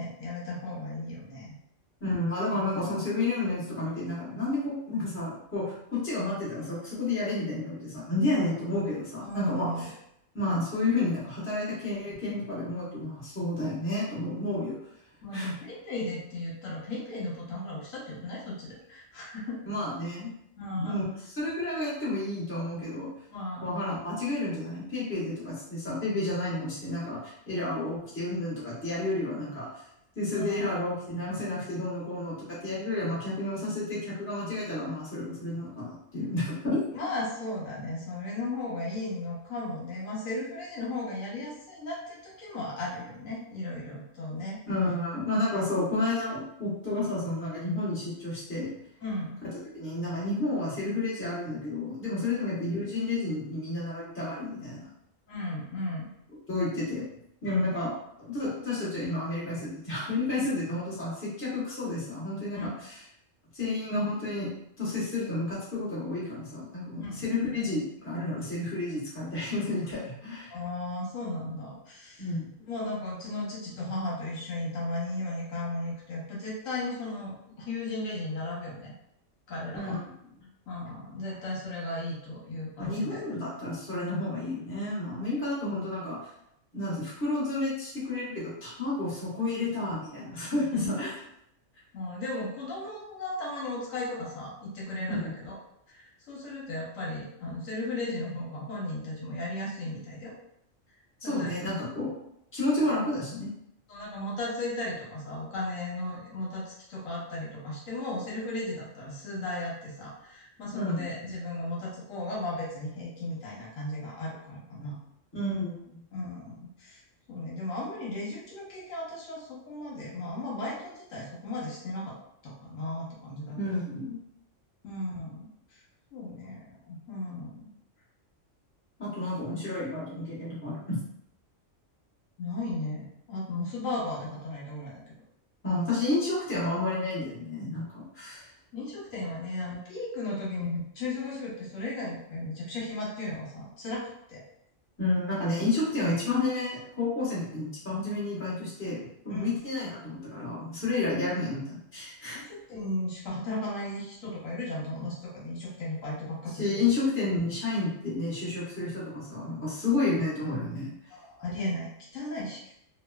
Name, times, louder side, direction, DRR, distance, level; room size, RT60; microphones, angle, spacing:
voice 1, 0.0-1.5 9.2-9.9 15.2-19.6 20.6-21.1 23.3-23.8 30.3-30.8 36.9-44.6 49.0-49.4 52.3-52.4 55.3-56.1 57.4-57.7 62.5-62.8 67.0-67.3 70.5-72.3 72.7-78.9 79.5-80.0 80.7-83.2 90.7-90.9 91.9-95.6 95.9-100.3 101.2-101.6 103.9-115.0 116.1-117.0 117.3-122.2 122.4-123.8 124.8-125.8 126.1-127.7 132.4-135.0 138.7-144.4 149.3-149.6 152.3-156.7 161.1-162.7, left 2 dB, 80° left, -4 dB, 1.2 m, -35 dB
voice 2, 2.0-9.9 10.3-14.7 15.3-15.5 19.6-20.3 20.8-21.0 21.4-23.1 23.6-29.7 30.2-36.9 44.7-48.7 49.7-54.9 56.5-57.0 57.4-57.9 58.2-63.0 63.5-64.5 64.8-70.6 72.2-72.5 79.7-80.0 80.4-80.5 82.8-86.2 86.7-91.1 95.1-95.3 101.2-102.2 102.5-103.5 110.7-111.0 115.3-115.9 123.6-124.2 129.0-131.0 135.6-138.5 145.0-149.0 149.2-152.4 156.5-160.9, left 2 dB, 10° left, -9 dB, 0.8 m, -31 dB
3.0 x 2.1 x 2.3 m, 0.76 s
omnidirectional pair, 1.3 m